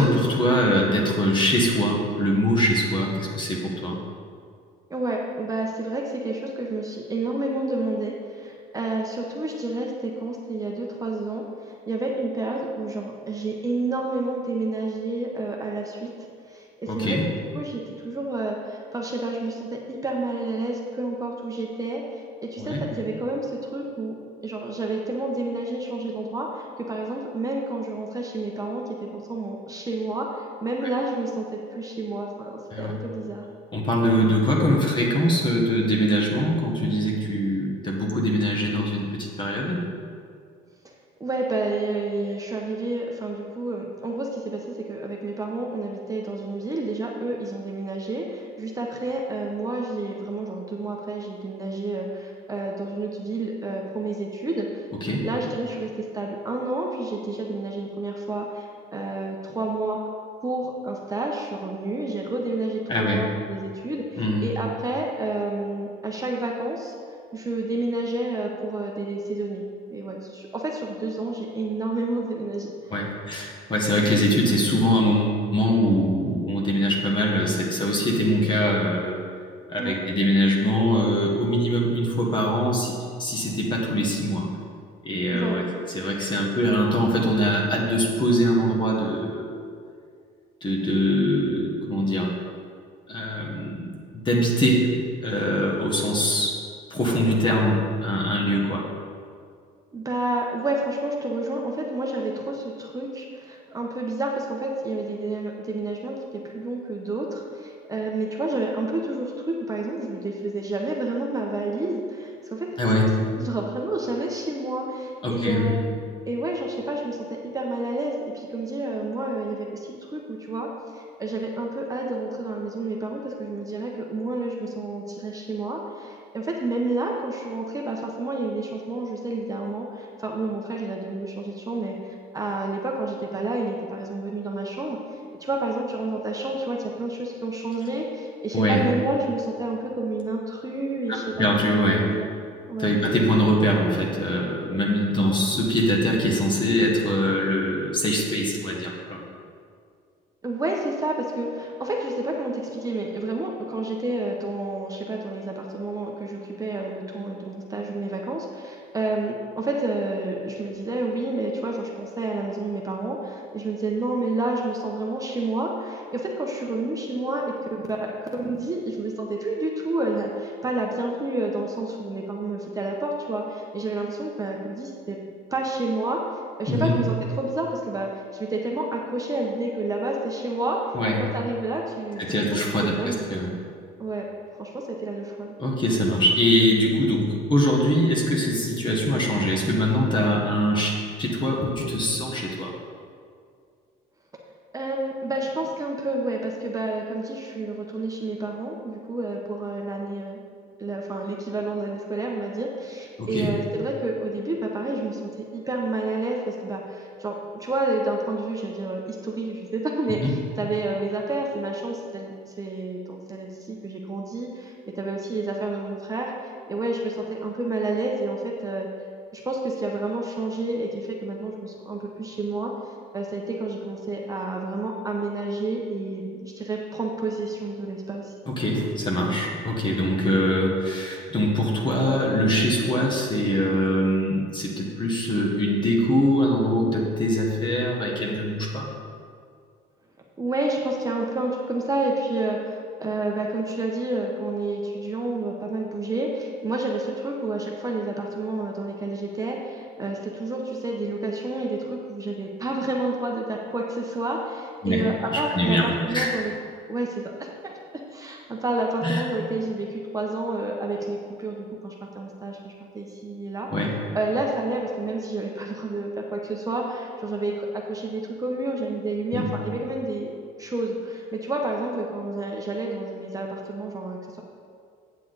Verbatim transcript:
Pour toi, heu, d'être chez soi, le mot chez soi, qu'est-ce que c'est pour toi? Ouais, bah, c'est vrai que c'est quelque chose que je me suis énormément demandé. Heu, surtout, je dirais, c'était quand? C'était il y a deux trois ans. Il y avait une période où genre j'ai énormément déménagé, heu, à la suite et c'est vrai que OK. du coup, j'étais toujours, heu, enfin, je sais pas, je me sentais hyper mal à l'aise, peu importe où j'étais et tu sais, tu il y Ouais. avait quand même ce truc où genre j'avais tellement déménagé, changé d'endroit que, par exemple, même quand je rentrais chez mes parents qui étaient pourtant mon chez moi, même Ouais. là, je me sentais plus chez moi. Enfin, c'était un Alors, peu bizarre. on parle de de quoi comme fréquence, heu, de déménagement quand tu disais que tu tu as beaucoup déménagé dans une petite période? Ouais, bah, heu, je suis arrivée enfin, du coup, hem, en gros, ce qui s'est passé, c'est qu'avec mes parents, on habitait dans une ville. Déjà, eux, ils ont déménagé. Juste après, heu, moi, j'ai vraiment genre deux mois après, j'ai déménagé, heu heu, dans une autre ville, heu, pour mes études. Donc OK. là, je dirais, je suis restée stable un an, puis j'ai déjà déménagé une première fois, heu, trois mois pour un stage. Je suis revenue, j'ai redéménagé Ah trois ouais. mois pour mes études Mmh. et après, hem, à chaque vacances, je déménageais, heu, pour, heu, des saisonniers. Et ouais, su en fait, sur deux ans, j'ai énormément déménagé. Ouais. Ouais, c'est vrai que les études, c'est souvent un moment où on déménage pas mal, c'est ça a aussi été mon cas, heu, avec Ouais. des déménagements, heu, au minimum une fois par an, si si c'était pas tous les six mois et heu, Ouais. ouais, c'est vrai que c'est un peu éreintant. En fait, on a hâte de se poser à un endroit de de de comment dire? Hem, d'habiter, heu, au sens profond du terme, un un lieu, quoi. Bah, ouais, franchement, je te rejoins. En fait, moi, j'avais trop ce truc un peu bizarre parce qu'en fait, il y avait des dénam déménagements qui étaient plus longs que d'autres. Heu, mais tu vois, j'avais un peu toujours ce truc où, par exemple, je défaisais jamais vraiment ma valise parce qu'en fait, Ah je me ouais? sentais genre vraiment jamais chez moi et OK. heu et ouais, genre, je sais pas, je me sentais hyper mal à l'aise et puis comme dit, heu, moi, heu, il y avait aussi le truc où, tu vois, heu, j'avais un peu hâte de rentrer dans la maison de mes parents parce que je me dirais qu'au moins là, je me sentirais chez moi et en fait, même là, quand je suis rentrée, bah, forcément, il y a eu des changements, je sais littéralement enfin bon, mon frère, il a de nouveau changé de chambre, mais à l'époque, quand j'étais pas là, il était par exemple venu dans ma chambre et tu vois, par exemple, tu rentres dans ta chambre, tu vois qu'il y a plein de choses qui ont changé et je sais pas, Ouais, même là, je me sentais un peu comme une intrue et je sais pas perdu, trop ouais. comment dire. Tu Ouais. avais pas tes points de repère, en fait, heu, même dans ce pied-à-terre qui est censé être, heu, le safe space, on va dire, quoi. Ouais, c'est ça, parce que en fait, je sais pas comment t'expliquer, mais vraiment, quand j'étais, heu, dans je sais pas, dans les appartements que j'occupais, heu, le temps de mon stage ou de mes vacances, hem, en fait, heu, je me disais: «Oui», mais tu vois, genre, je pensais à la maison de mes parents et je me disais: «Non, mais là, je me sens vraiment chez moi» et en fait, quand je suis revenue chez moi et que, bah, comme dit, je me sentais plus du tout, heu, la pas la bienvenue, heu, dans le sens où mes parents me foutaient à la porte, tu vois? Mais j'avais l'impression que, bah, comme dit, c'était pas chez moi. Heu, je sais pas, je me Mmh. sentais trop bizarre parce que, bah, je m'étais tellement accrochée à l'idée que là-bas, c'était chez moi et Ouais, quand tu arrives là, tu tu te c'était rends la compte douche que c'est froide pas le presque. cas. Ouais, franchement, ça a été la douche froide. OK, ça marche et du coup, donc aujourd'hui, est-ce que cette situation a changé? Est-ce que maintenant tu as un chez toi où tu te sens chez toi? Hem, bah, je pense qu'un peu, ouais, parce que, bah, comme dit, je suis retournée chez mes parents, du coup, heu, pour, heu, l'année, heu, la enfin, l'équivalent de l'année scolaire, on va dire et heu, OK. c'est vrai qu'au début, bah, pareil, je me sentais hyper mal à l'aise parce que, bah, genre, tu vois, heu, d'un point de vue, j'allais dire, heu, historique, je sais pas, mais Mmh mh. tu avais, mes affaires, c'est ma chambre, c'est celle c'est dans celle-ci que j'ai grandi, mais tu avais aussi les affaires de mon frère et ouais, je me sentais un peu mal à l'aise et en fait, heu, je pense que ce qui a vraiment changé et qui fait que maintenant je me sens un peu plus chez moi, heu, ça a été quand j'ai commencé à vraiment aménager et je dirais prendre possession de l'espace. OK, ça marche. OK, donc heu, donc pour toi, le chez soi, c'est, hem, c'est peut-être plus, heu, une déco, un endroit où tu as tes affaires et qu'elles ne bougent pas? Ouais, je pense qu'il y a un peu un truc comme ça et puis, heu heu, bah, comme tu l'as dit, heu, quand on est étudiant, on doit pas mal bouger. Et moi, j'avais ce truc où à chaque fois les appartements, heu, dans lesquels j'étais, heu, c'était toujours, tu sais, des locations et des trucs où j'avais pas vraiment le droit de faire quoi que ce soit et Ouais, heu, à je part connais bien. l'appartement dans le ouais, c'est ça. À part l'appartement dans lequel j'ai vécu trois ans, heu, avec les coupures du coup quand je partais en stage, quand je partais ici et là. Ouais, Heu, là ça allait parce que même si j'avais pas le droit de faire quoi que ce soit, genre j'avais écr accroché des trucs au mur, j'avais mis des lumières, mmh, enfin il y avait quand même des choses. Mais tu vois par exemple, quand j'a j'allais dans mes appartements genre, heu, que ce soit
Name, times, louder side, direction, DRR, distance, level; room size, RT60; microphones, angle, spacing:
voice 1, 0.0-4.0 16.9-17.3 22.6-22.8 32.7-32.9 33.7-39.8 55.0-55.2 62.9-63.2 64.2-64.5 72.9-79.2 79.7-82.9 83.2-84.5 85.0-85.6 85.9-89.6 90.6-92.3 93.1-93.9 94.2-94.9 95.2-96.6 96.9-98.8 112.8-113.2 115.2-115.7 138.5-138.9 141.1-142.1 142.8-149.2 176.7-177.0 180.9-181.2 182.2-183.5 185.6-192.7 203.2-203.5 210.2-210.3 228.5-238.9 254.8-256.3 259.0-259.2 263.7-263.9 269.3-269.5, equal, 30° left, -1 dB, 1.6 m, -23 dB
voice 2, 4.9-16.1 16.5-24.1 24.4-33.4 40.8-40.9 41.2-54.9 55.2-60.0 60.4-66.9 67.3-69.6 69.9-72.7 79.8-80.0 85.3-85.6 99.9-113.1 113.4-115.8 116.3-141.5 141.9-142.3 142.7-143.0 150.4-167.4 167.9-168.0 168.4-175.2 175.5-182.2 182.8-183.2 184.0-184.3 184.6-185.5 194.7-200.4 200.8-218.9 219.3-222.7 223.1-228.3 240.4-256.5 256.9-257.8 258.1-263.7 264.1-270.3 270.6-274.4, right 2 dB, 20° right, -1 dB, 0.9 m, -29 dB
8.4 x 7.4 x 4.0 m, 2.2 s
cardioid pair, 110°, 17 cm